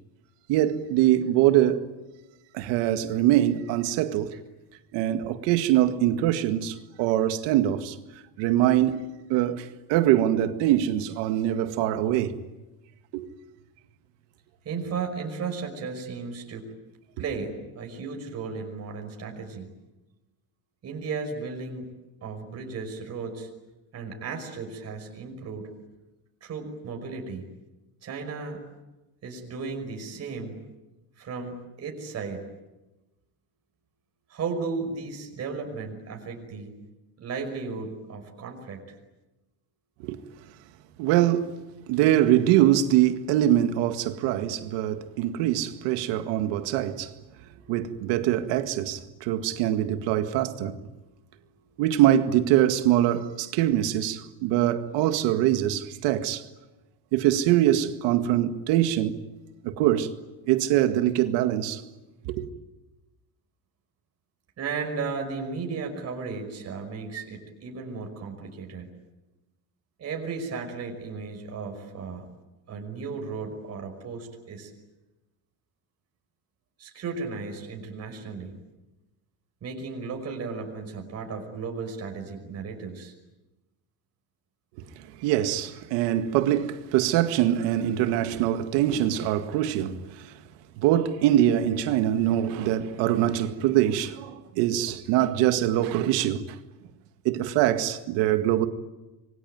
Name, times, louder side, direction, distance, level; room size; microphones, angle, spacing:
voice 1, 0.5-1.9 2.5-4.4 4.9-8.0 8.4-9.0 9.3-12.4 13.1-13.3 40.0-40.2 41.0-41.6 41.9-47.1 47.7-50.8 51.8-56.4 57.1-59.2 59.6-60.1 60.5-61.8 62.3-62.5 85.2-90.4 90.8-96.6 97.2-98.7, right 12 dB, 80° right, 2.0 m, -23 dB
voice 2, 14.6-16.6 17.2-19.7 20.8-21.9 22.2-23.5 23.9-25.8 26.4-27.5 28.0-28.6 29.2-30.6 31.2-32.5 34.3-36.7 37.2-38.8 47.5-47.6 49.5-49.6 51.4-51.8 64.6-68.9 70.0-72.3 72.7-74.7 76.8-78.5 79.6-83.1, right 4 dB, 35° right, 5.6 m, -35 dB
26.5 x 24.0 x 9.3 m
cardioid pair, 150°, 42 cm